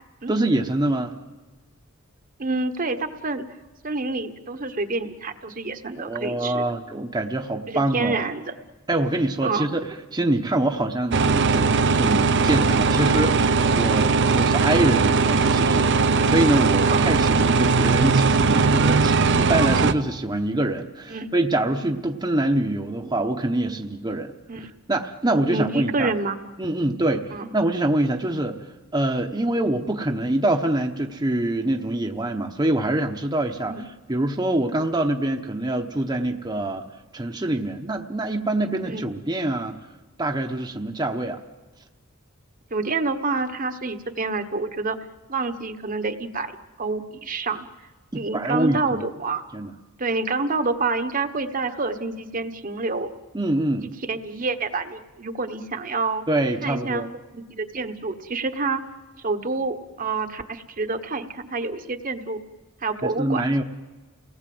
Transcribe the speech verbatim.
都是野生的吗？嗯，对，大部分森林里都是随便你采，都是野生的，可以吃的，哇，我感觉好就是棒哦！天然的。哎，我跟你说，其实嗯其实你看我好像挺健谈，其实我我是 I 人，我不喜欢，所以呢，我不太喜欢跟别人一起出去旅游。其实一般来说就是喜欢一个人，所以嗯假如去都芬兰旅游的话，我肯定也是一个人。嗯，那那我就想问你一个人一下，吗？嗯嗯，对，嗯那我就想问一下，就是呃，因为我不可能一到芬兰就去那种野外嘛，所以我还是想知道一下，嗯比如说我刚到那边可能要住在那个城市里面，那那一般那边的酒嗯。店啊，大概都是什么价位啊？酒店的话，它是以这边来说，我觉得旺季可能得一百欧以上。一你百欧刚到的以上，话，天呐，对你刚到的话，应该会在赫尔辛基先停留嗯一嗯，天一夜吧。你如果你想要对，看一下赫差不多，尔辛基的建筑，其实它首都呃它还是值得看一看，它有一些建筑还有博物馆。还是蛮有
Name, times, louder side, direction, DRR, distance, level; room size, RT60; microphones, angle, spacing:
voice 1, 0.3-1.1 5.9-8.2 8.9-24.3 24.9-26.1 26.6-28.7 28.9-36.8 37.1-39.8 40.2-41.4 48.1-49.0 49.5-49.7 53.3-53.9 56.3-57.1 63.0-63.6, right 1 dB, 20° right, 2 dB, 0.9 m, -25 dB
voice 2, 2.4-3.5 3.8-6.6 7.7-8.5 9.4-9.7 10.7-10.8 16.8-17.1 21.1-21.3 24.5-24.7 25.5-26.4 27.3-27.5 33.7-33.9 38.8-39.0 42.7-45.0 45.3-46.5 46.8-47.7 48.1-49.4 50.0-53.1 54.1-56.2 56.6-57.0 57.3-58.8 59.2-62.4 62.8-63.6, right 3 dB, 40° right, 8 dB, 1.1 m, -27 dB
sound 1, 11.1-19.9, right 4 dB, 55° right, 0.8 m, -19 dB
29.5 x 19.0 x 7.8 m, 1.2 s
head